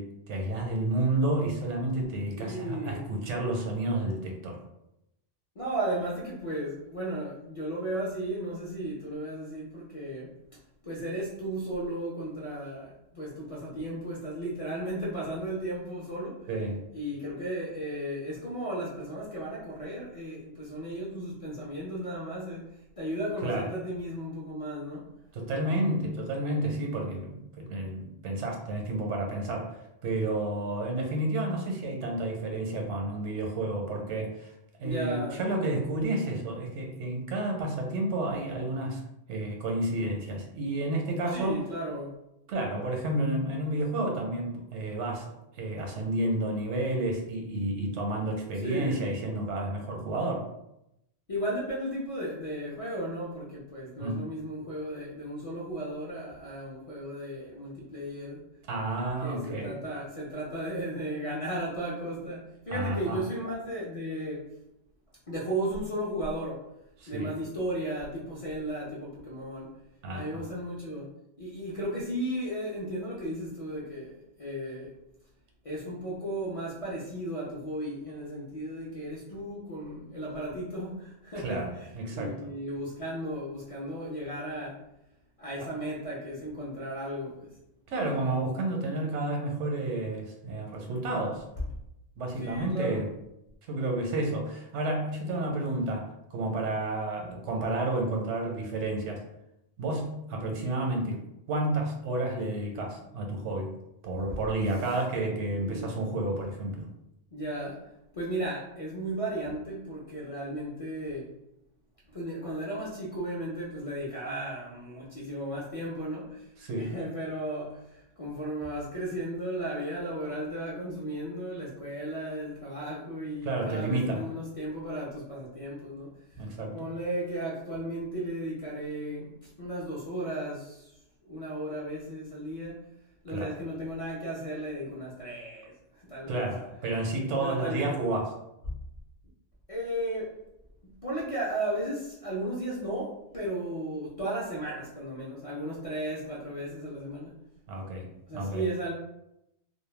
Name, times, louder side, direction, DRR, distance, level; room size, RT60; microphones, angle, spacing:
voice 1, 0.0-4.6 16.5-16.8 23.4-23.7 25.3-34.5 34.8-39.0 39.3-41.6 42.5-50.5 54.0-54.3 58.7-59.8 62.7-63.2 67.0-67.3 70.0-70.4 81.3-82.3 87.9-91.5 92.2-93.1 93.7-99.2 99.8-101.2 101.5-103.7 104.0-106.9 116.6-116.9 123.4-124.2 126.4-126.8 133.3-133.5 136.3-138.4 147.7-148.6, right 2 dB, 85° right, 1 dB, 0.9 m, -31 dB
voice 2, 2.4-3.1 5.6-10.3 10.8-16.5 16.9-22.7 23.0-25.1 34.8-35.4 41.3-42.2 48.6-49.0 51.3-58.4 59.2-64.5 65.3-66.6 67.1-69.7 70.1-71.1 71.4-74.9 75.6-84.8 85.4-87.5 92.4-93.0 105.6-105.9 107.3-107.9 108.1-111.3 112.1-116.5 116.8-126.1 126.7-130.9 131.2-132.9 133.2-136.4 137.4-137.9 138.7-138.8 139.7-140.4 140.8-147.3 148.3-148.9, right 1 dB, 50° left, -5 dB, 0.4 m, -35 dB
2.2 x 2.1 x 3.2 m, 0.83 s
omnidirectional pair, 1.2 m